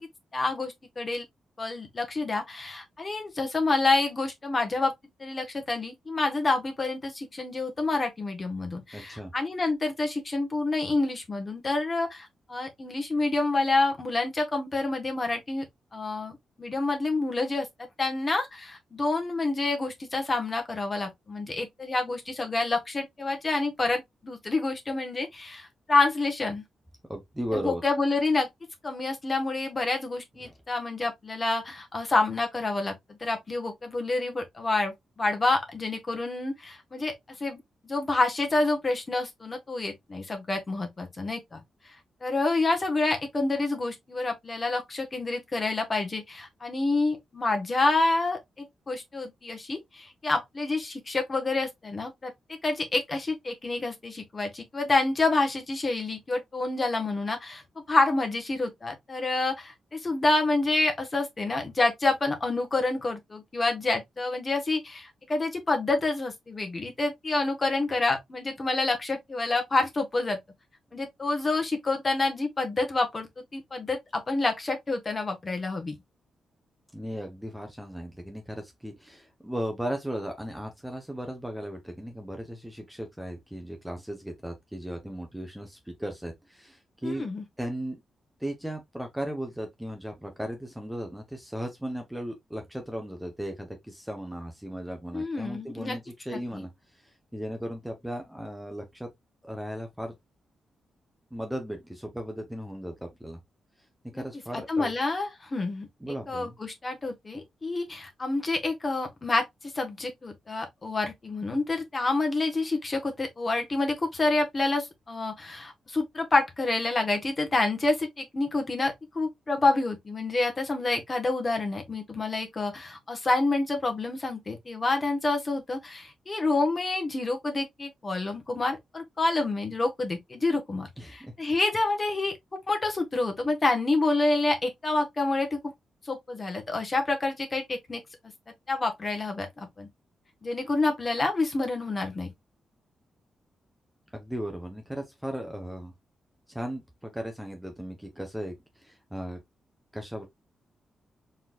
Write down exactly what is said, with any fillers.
नक्कीच त्या गोष्टीकडे अ, लक्ष द्या. आणि जसं मला एक गोष्ट माझ्या बाबतीत तरी लक्षात आली, की माझं दहावी पर्यंत शिक्षण जे होतं मराठी मीडियममधून अच्छा. आणि नंतरचं शिक्षण पूर्ण इंग्लिशमधून. तर अ, इंग्लिश मीडियमवाल्या मुलांच्या कंपेअरमध्ये मराठी अ, मीडियममधली मुलं जे असतात त्यांना दोन म्हणजे गोष्टीचा सामना करावा लागतो. म्हणजे एकतर ह्या गोष्टी सगळ्या लक्षात ठेवायच्या आणि परत दुसरी गोष्ट म्हणजे ट्रान्सलेशन. अगदी तर बरोबर. व्होकॅब्युलरी नक्कीच कमी असल्यामुळे बऱ्याच गोष्टीचा म्हणजे आपल्याला अ, सामना करावा लागतो. तर आपली व्होकॅब्युलरी वाढ वाढवा जेणेकरून म्हणजे असे जो भाषेचा जो प्रश्न असतो ना, तो येत नाही सगळ्यात महत्त्वाचं नाही का? तर अ, या सगळ्या एकंदरीत गोष्टीवर आपल्याला लक्ष केंद्रित करायला पाहिजे आणि माझ्या एक गोष्ट होती अशी, की आपले जे शिक्षक वगैरे असते ना, प्रत्येकाची एक अशी टेक्निक असते शिकवायची किंवा त्यांच्या भाषेची शैली किंवा टोन ज्याला म्हणू ना, तो फार मजेशीर होता. तर अ, ते सुद्धा म्हणजे असं असते ना, ज्याचे आपण अनुकरण करतो किंवा ज्याचं म्हणजे अशी एखाद्याची पद्धतच असते वेगळी, तर ती अनुकरण करा. म्हणजे तुम्हाला लक्षात ठेवायला फार सोपं जातं. म्हणजे तो जो शिकवताना जी पद्धत वापरतो, ती पद्धत आपण लक्षात ठेवताना वापरायला हवी. नाही, अगदी फार छान सांगितलं, की नाही खरंच, की ब बऱ्याच वेळा आणि आजकाल असं बरंच बघायला भेटतं, की नाही का बरेच असे शिक्षक आहेत, की जे क्लासेस घेतात, की जेव्हा ते मोटिव्हेशनल स्पीकर्स आहेत, की हं. त्यां ते ज्या प्रकारे बोलतात किंवा ज्या प्रकारे ते समजवतात ना, ते सहजपणे आपल्या ल लक्षात राहून जातं. ते एखादा किस्सा म्हणा, हसी मजाक म्हणा किंवा मग हं. ती बोलण्याची नक्कीच, शैली नक्की. म्हणा, की जेणेकरून ते आपल्या अ, लक्षात राहायला फार मदत भेटते. सोप्या पद्धतीने होऊन जातं आपल्याला. हे खरंच नक्कीच. फार आता अ, मला हं, बोला, एक अ, बोला. गोष्ट आठवते, की आमचे एक अ, मॅथ्सचे सब्जेक्ट होता ओ-आर-टी म्हणून. तर त्यामधले जे शिक्षक होते, ओ-आर-टीमध्ये खूप सारे आपल्याला अ, सूत्र पाठ करायला लागायची. तर त्यांची अशी टेक्निक होती ना, ती खूप प्रभावी होती. म्हणजे आता समजा एखादं उदाहरण आहे. मी तुम्हाला एक अ, असाइनमेंटचा प्रॉब्लेम सांगते. तेव्हा त्यांचं असं होतं, की रो में ज़ीरो को देख के कॉलम को मार और कॉलम में रो को देख के ज़ीरो को मार. तर हे जे म्हणजे हे खूप मोठं सूत्र होतं. पण त्यांनी बोललेल्या एका वाक्यामुळे ते खूप सोपं झालं. तर अशा प्रकारचे काही टेक्निक्स असतात त्या वापरायला हव्यात आपण. जेणेकरून आपल्याला विस्मरण होणार नाही. अगदी बरोबर. आणि खरंच फार अ, छान प्रकारे सांगितलं तुम्ही, की कसं आहे अ, कशा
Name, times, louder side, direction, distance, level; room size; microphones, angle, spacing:
voice 1, 0.3-1.2 1.6-4.9 5.2-15.6 15.9-26.6 27.5-28.5 28.8-32.9 33.2-41.6 42.2-52.3 52.6-57.6 57.9-70.4 70.9-75.9 87.0-87.4 95.1-96.0 96.3-96.6 104.1-104.2 104.5-105.9 106.3-109.5 109.7-135.6 136.0-138.0 138.7-139.9 140.4-142.3, left 3 dB, 25° left, 1.3 m, -28 dB
voice 2, 8.9-9.3 27.1-27.8 30.4-30.5 76.9-87.3 87.6-88.0 88.4-96.7 97.0-99.1 99.4-100.1 101.3-102.9 103.2-103.4 104.0-104.9 106.0-106.6 131.0-131.3 144.1-145.9 146.5-149.4 149.9-150.3, equal, 5° right, 0.9 m, -36 dB
4.4 x 3.9 x 2.4 m
wide cardioid pair, 135°, 0 cm